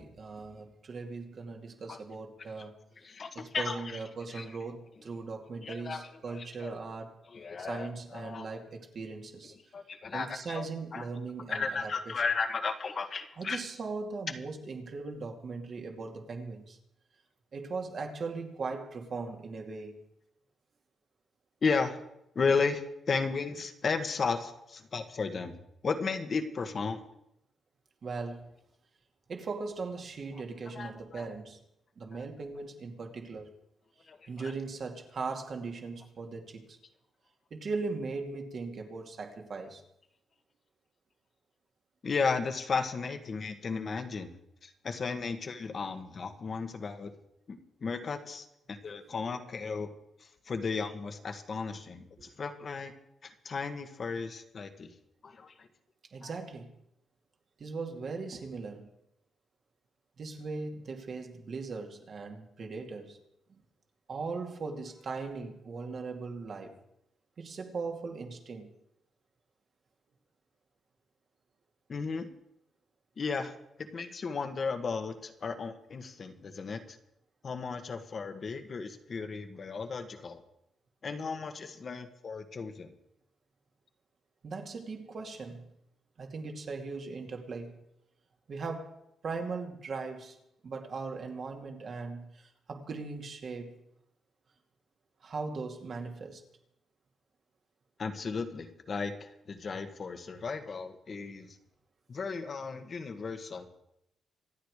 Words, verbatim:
Uh, today we're gonna discuss about uh, exploring uh, personal growth through documentaries, culture, art, science, and life experiences, emphasizing learning and adaptation. I just saw the most incredible documentary about the penguins. It was actually quite profound in a way. Yeah, really? Penguins? I have soft spot for them. What made it profound? Well, it focused on the sheer dedication of the parents, the male penguins in particular, enduring such harsh conditions for their chicks. It really made me think about sacrifice. Yeah, that's fascinating. I can imagine. I saw a nature um talk once about meerkats and their colonial care for the young was astonishing. It felt like tiny furry society. Exactly. This was very similar. This way they faced blizzards and predators, all for this tiny, vulnerable life. It's a powerful instinct. Mm-hmm. Yeah, it makes you wonder about our own instinct, doesn't it? How much of our behavior is purely biological, and how much is learned or chosen? That's a deep question. I think it's a huge interplay. We have primal drives, but our environment and upbringing shape how those manifest. Absolutely. Like the drive for survival is very uh, universal.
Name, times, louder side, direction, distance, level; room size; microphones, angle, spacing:
voice 1, 0.0-2.7 3.3-7.2 7.7-9.5 10.1-11.9 13.4-16.8 17.5-20.0 28.0-28.5 29.3-31.6 32.0-33.5 34.3-36.8 37.5-39.8 52.2-52.3 56.1-56.7 57.6-58.9 60.2-63.2 64.1-66.8 67.4-68.7 84.4-85.7 86.2-87.8 88.5-89.0 89.2-90.4 90.6-93.8 95.2-96.4, right 4 dB, 50° right, 2.6 m, -39 dB
voice 2, 3.0-4.0 4.3-4.5 5.6-6.8 7.3-8.6 9.7-10.7 10.9-11.1 11.5-13.6 21.6-22.0 22.4-25.6 25.8-27.0 30.8-31.3 34.1-34.2 34.4-34.5 42.0-44.3 44.6-47.1 47.5-49.9 50.2-52.9 53.2-54.9 55.2-55.7 56.2-56.3 71.9-72.3 73.2-77.0 77.4-80.4 81.0-82.9 98.0-101.6 102.1-103.7, left 4 dB, 45° left, 1.7 m, -34 dB
26.0 x 9.2 x 5.0 m
cardioid pair, 100°, 0 cm